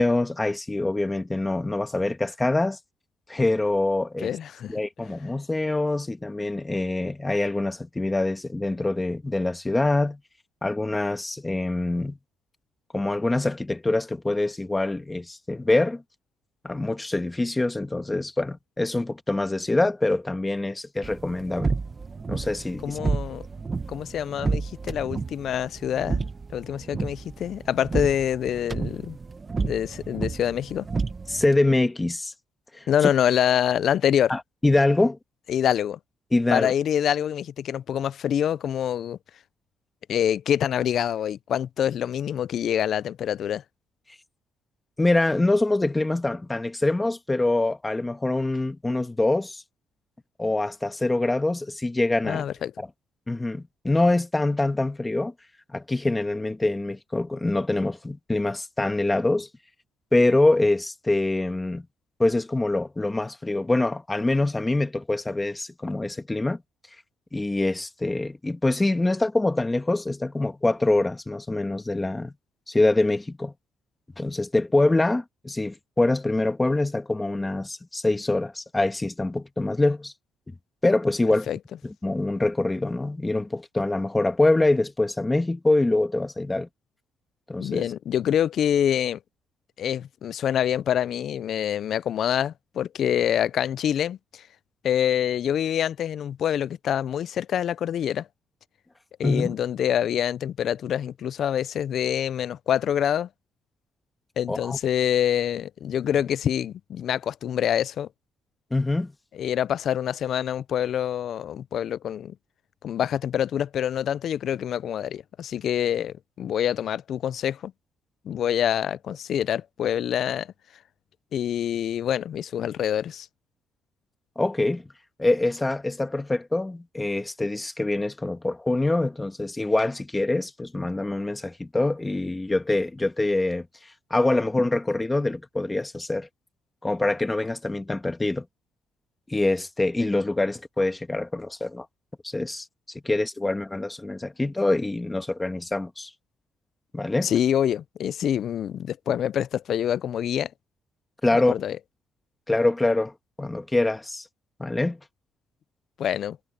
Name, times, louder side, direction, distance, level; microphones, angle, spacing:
voice 1, 0.0-2.8 3.3-4.3 4.7-10.2 10.6-12.2 12.9-16.0 16.6-21.7 22.3-23.0 31.3-32.3 32.7-32.8 34.3-35.2 36.3-36.7 45.0-49.6 50.4-52.4 52.8-52.9 53.3-55.3 55.7-59.5 60.1-61.8 62.2-66.6 67.3-72.3 72.7-73.5 74.2-80.1 80.8-81.5 81.8-86.7 87.5-87.8 99.2-99.6 104.5-104.8 108.7-109.1 124.4-124.9 125.2-133.7 134.1-136.3 136.8-138.5 139.3-141.9 142.2-142.7 143.0-146.1 146.9-147.3 151.2-151.5 152.5-153.1 153.4-154.3 154.6-155.0, left 2 dB, 10° left, 1.4 m, -24 dB
voice 2, 4.2-4.7 22.8-23.5 23.9-29.2 29.6-30.9 32.9-34.3 35.5-36.0 36.5-39.2 40.1-43.6 52.2-52.7 81.5-81.6 87.6-89.2 89.8-94.4 94.8-98.3 99.2-103.3 104.4-108.1 109.4-112.4 112.8-117.7 118.3-120.5 121.3-123.3 147.2-150.5 151.3-151.8 156.0-156.4, left 9 dB, 50° left, 0.3 m, -26 dB
sound 1, 21.0-31.6, right 4 dB, 20° right, 1.0 m, -31 dB
cardioid pair, 180°, 0 cm